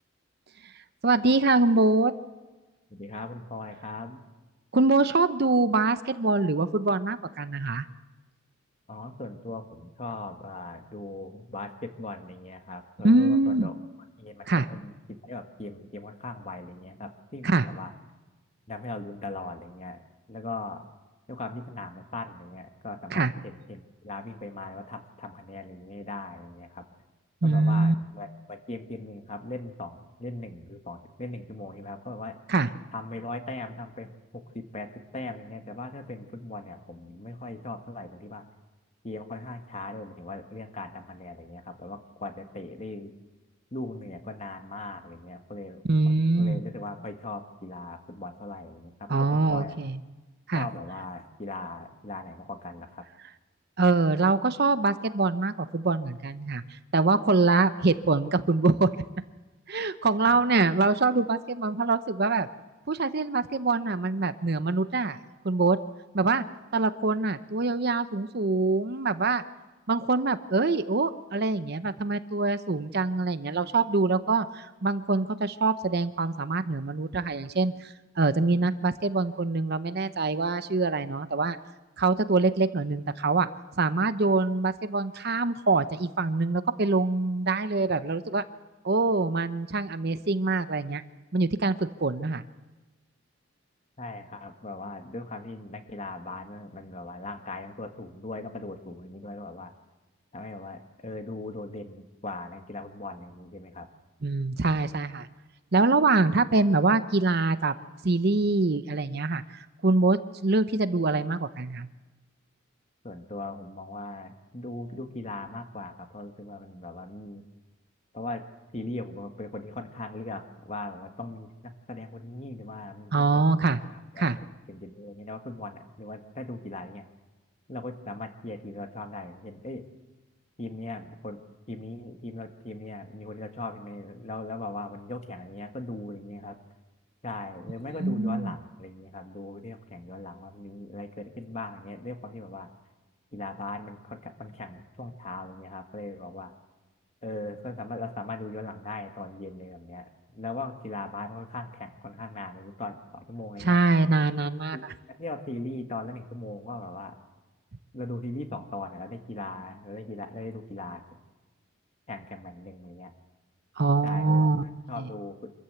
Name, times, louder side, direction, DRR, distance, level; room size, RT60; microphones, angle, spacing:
voice 1, 1.0-2.1 4.7-7.9 13.0-13.7 14.5-14.7 17.4-17.7 23.1-23.3 27.4-27.9 32.5-32.7 45.9-46.6 49.1-50.0 50.5-50.7 53.8-56.6 56.9-58.9 59.7-62.5 62.9-65.2 65.4-65.8 66.1-66.4 66.7-69.4 69.9-81.6 82.0-83.5 83.8-88.4 88.8-91.0 91.3-92.4 104.2-105.3 105.7-107.7 108.0-111.9 123.1-123.8 124.2-124.4 138.0-138.5 153.6-154.9 163.8-164.6 165.0-165.1, right 3 dB, 50° right, 13 dB, 0.8 m, -24 dB
voice 2, 2.9-4.2 8.9-13.8 14.2-14.9 15.2-17.9 18.7-20.0 20.3-20.8 21.3-26.9 27.4-32.4 32.9-38.5 39.0-43.1 43.7-45.8 46.4-49.8 50.5-53.0 60.3-60.4 94.0-99.7 100.3-103.9 113.0-117.4 118.1-118.4 118.7-127.1 127.7-129.8 130.6-131.4 131.7-136.6 137.2-142.7 143.3-146.5 147.2-153.8 154.7-157.2 157.9-161.2 162.1-163.1 164.0-165.5, left 2 dB, 35° left, 7 dB, 1.6 m, -39 dB
25.5 x 14.0 x 8.0 m, 1.2 s
head